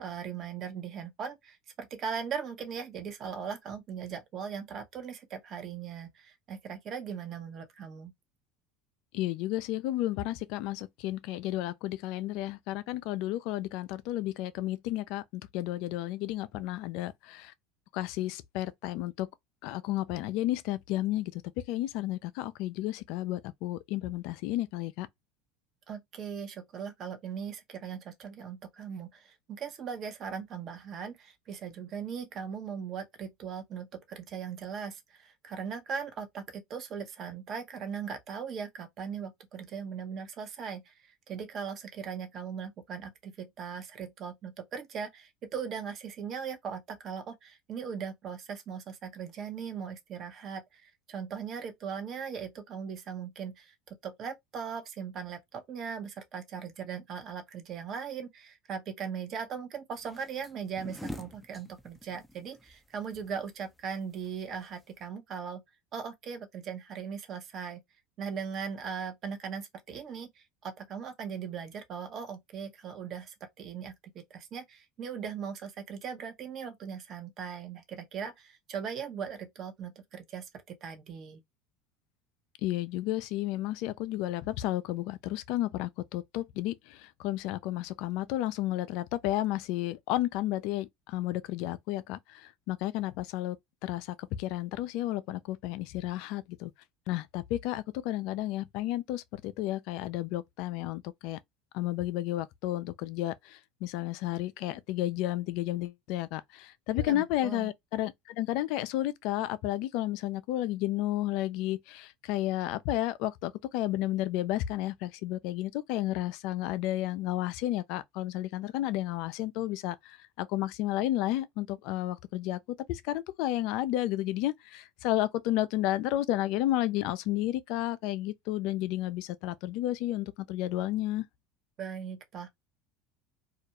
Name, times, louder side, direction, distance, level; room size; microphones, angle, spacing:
voice 1, 0.0-8.1 25.9-65.6 65.9-67.8 68.2-81.4 107.0-107.7 131.8-132.5, right 7 dB, 45° right, 0.8 m, -39 dB
voice 2, 9.1-17.5 17.9-19.3 19.6-21.4 21.7-25.1 82.6-93.6 93.8-96.7 97.1-101.4 101.7-122.6 122.9-131.2, left 15 dB, 65° left, 0.3 m, -32 dB
sound 1, 60.0-65.1, left 1 dB, ahead, 0.5 m, -46 dB
2.4 x 2.2 x 2.8 m
hypercardioid pair, 85°, 0 cm